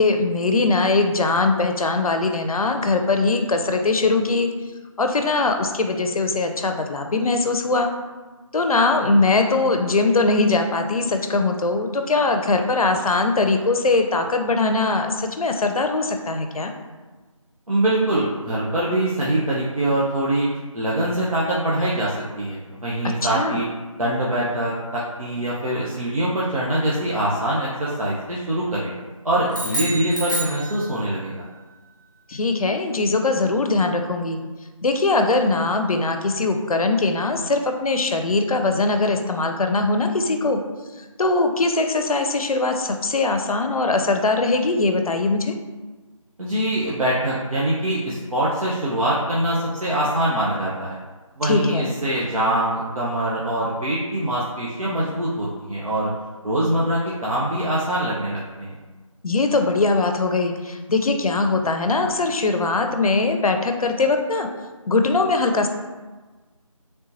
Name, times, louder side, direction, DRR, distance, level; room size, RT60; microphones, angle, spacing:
voice 1, 0.0-4.5 5.0-7.9 8.5-16.7 23.2-23.6 32.3-34.4 34.8-40.6 41.2-45.6 51.4-52.0 59.2-64.5 64.9-65.7, left 3 dB, 90° left, 5 dB, 0.5 m, -21 dB
voice 2, 17.7-20.5 20.7-23.7 24.0-28.9 29.2-31.4 46.4-51.0 51.4-56.1 56.4-58.7, right 1 dB, 75° right, -7 dB, 0.7 m, -23 dB
sound 1, 29.5-31.3, right 1 dB, 35° right, 0.9 m, -29 dB
3.4 x 2.8 x 2.6 m, 1.3 s
figure-of-eight pair, 180°, 18 cm